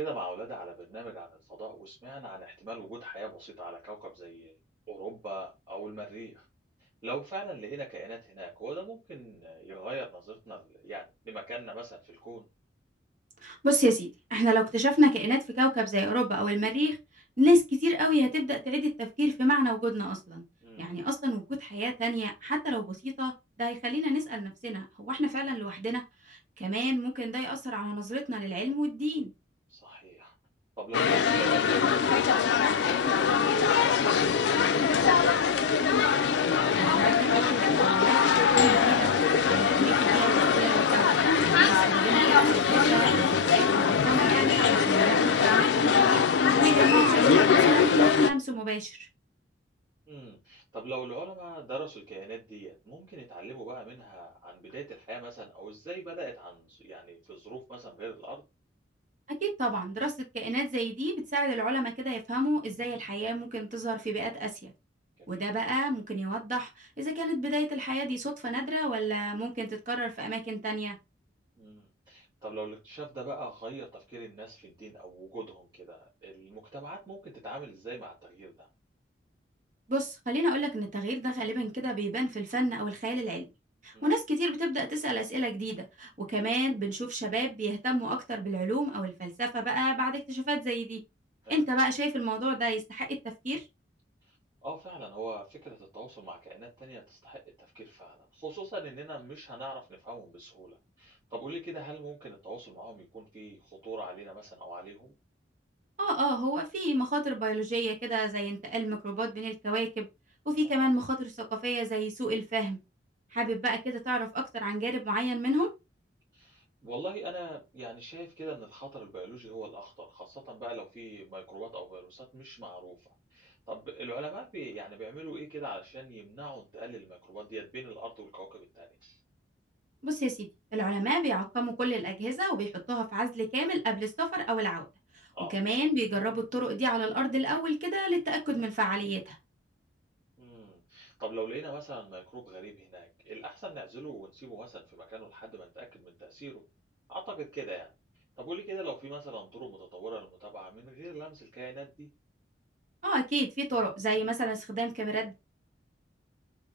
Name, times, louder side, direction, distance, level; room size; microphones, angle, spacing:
voice 1, 0.0-4.5 4.9-6.4 6.8-12.5 20.6-21.0 29.7-30.3 30.8-35.6 50.1-58.4 65.2-65.4 71.6-78.7 83.9-84.1 91.4-91.6 94.2-94.4 94.6-105.1 110.6-110.9 116.3-123.0 123.3-129.2 135.3-135.6 140.4-146.6 147.1-147.9 148.4-152.1, right 2 dB, 25° right, 1.4 m, -42 dB
voice 2, 13.4-17.0 17.4-20.4 20.8-23.3 23.6-29.3 36.8-39.1 39.5-41.1 41.6-46.3 46.6-49.0 59.4-64.7 65.3-71.0 79.9-83.5 83.8-91.0 91.5-93.1 93.4-93.6 106.0-110.1 110.4-112.8 113.3-115.7 130.0-134.8 135.5-139.3 153.0-155.3, right 1 dB, 45° right, 1.1 m, -30 dB
sound 1, 30.9-48.3, left 6 dB, 75° left, 0.3 m, -22 dB
3.3 x 3.0 x 2.6 m
head